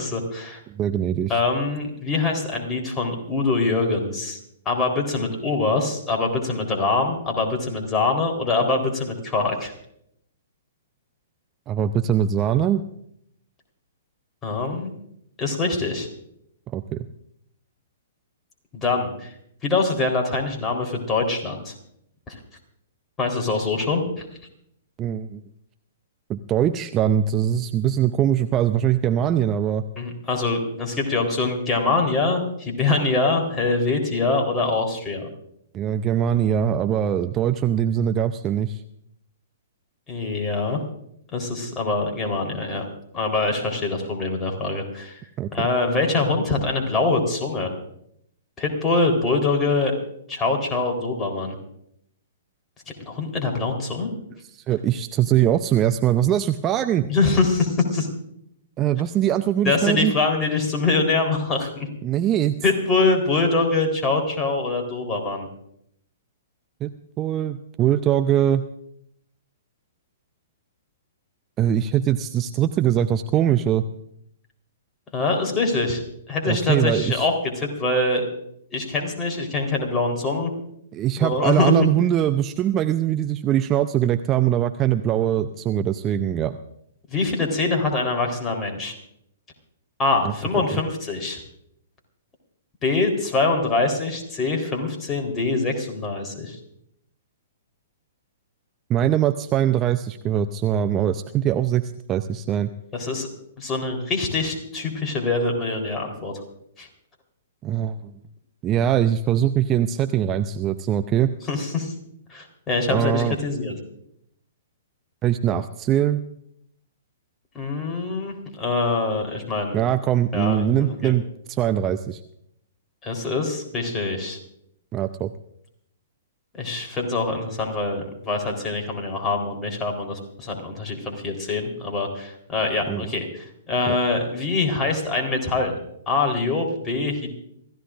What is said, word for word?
So. Sehr gnädig. Ähm, wie heißt ein Lied von Udo Jürgens? Aber bitte mit Oberst, aber bitte mit Rahm, aber bitte mit Sahne oder aber bitte mit Quark? Aber bitte mit Sahne? Ähm, ist richtig. Okay. Dann, wie lautet der lateinische Name für Deutschland? Weißt du es auch so schon? Hm, Für Deutschland, das ist ein bisschen eine komische Frage, also wahrscheinlich Germanien, aber Mhm. Also, es gibt die Option Germania, Hibernia, Helvetia oder Austria. ja, Germania, aber Deutschland in dem Sinne gab es ja nicht. Ja, es ist aber Germania, ja. Aber ich verstehe das Problem mit der Frage. Okay. Äh, welcher Hund hat eine blaue Zunge? Pitbull, Bulldogge, Chow Chow, Dobermann. Es gibt einen Hund mit einer blauen Zunge? Das höre ich tatsächlich auch zum ersten Mal. Was sind das für Fragen? Äh, was sind die Das sind die Antwortmöglichkeiten? Fragen, die dich zum Millionär machen. Nee. Pitbull, Bulldogge, Chow Chow oder Dobermann. Pitbull, Bulldogge. Äh, ich hätte jetzt das dritte gesagt, das Komische. Ja, ist richtig. Hätte ich Okay, weil tatsächlich ich, auch getippt, weil ich kenn's nicht, ich kenne keine blauen Zungen. ich habe So. alle anderen Hunde bestimmt mal gesehen, wie die sich über die Schnauze geleckt haben und da war keine blaue Zunge, deswegen ja. Wie viele Zähne hat ein erwachsener Mensch? A. fünfundfünfzig, B. zweiunddreißig, C. fünfzehn, D. sechsunddreißig. Meine mal zweiunddreißig gehört zu haben, aber es könnte ja auch sechsunddreißig sein. Das ist so eine richtig typische Wer wird Millionär-Antwort. Ah. Ja, ich versuche mich hier ins Setting reinzusetzen, okay? Ja, ich habe es ja nicht Äh, kritisiert. Kann ich nachzählen? Mm, äh, ich meine, Ja, komm, ja, nimm, okay. nimm zweiunddreißig. Es ist richtig. Ja, top. Ich finde es auch interessant, weil Weisheitszähne kann man ja auch haben und nicht haben und das ist halt ein Unterschied von vier Zähnen. Aber äh, ja, Hm, okay. ja. Äh, wie heißt ein Metall? A. Liob, B.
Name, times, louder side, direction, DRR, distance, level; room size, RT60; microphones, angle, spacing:
voice 1, 0.0-0.6 1.3-4.4 4.7-9.7 14.4-14.9 15.4-16.1 18.7-19.3 19.6-21.7 22.3-22.4 23.2-24.3 30.0-35.3 40.1-40.8 41.3-42.8 43.1-45.2 45.5-47.7 48.6-49.9 50.3-51.6 53.0-54.1 57.1-58.1 59.6-61.9 62.6-65.5 75.1-76.0 76.3-78.2 78.7-80.5 81.2-81.9 87.1-88.9 90.0-91.4 92.8-96.6 102.9-103.3 103.6-106.3 106.8-106.9 111.5-111.9 112.3-113.8 117.5-119.8 120.3-121.1 123.0-124.4 126.6-135.8 136.1-137.3, left 3 dB, 20° left, 2 dB, 3.9 m, -24 dB
voice 2, 0.7-1.4 11.7-12.8 16.7-17.1 25.0-25.4 26.3-29.8 35.7-38.8 45.4-45.5 54.5-57.1 58.8-60.1 62.0-62.6 66.8-66.9 67.2-68.6 71.6-73.8 76.5-77.3 80.9-86.6 90.6-90.8 98.9-102.7 107.6-108.1 108.6-111.3 112.9-113.4 115.2-116.2 119.7-122.2 124.9-125.3 132.9-133.1 133.9-134.0, right 10 dB, 25° right, 9 dB, 0.6 m, -22 dB
27.5 x 15.0 x 2.6 m, 0.74 s
figure-of-eight pair, 115°, 0 cm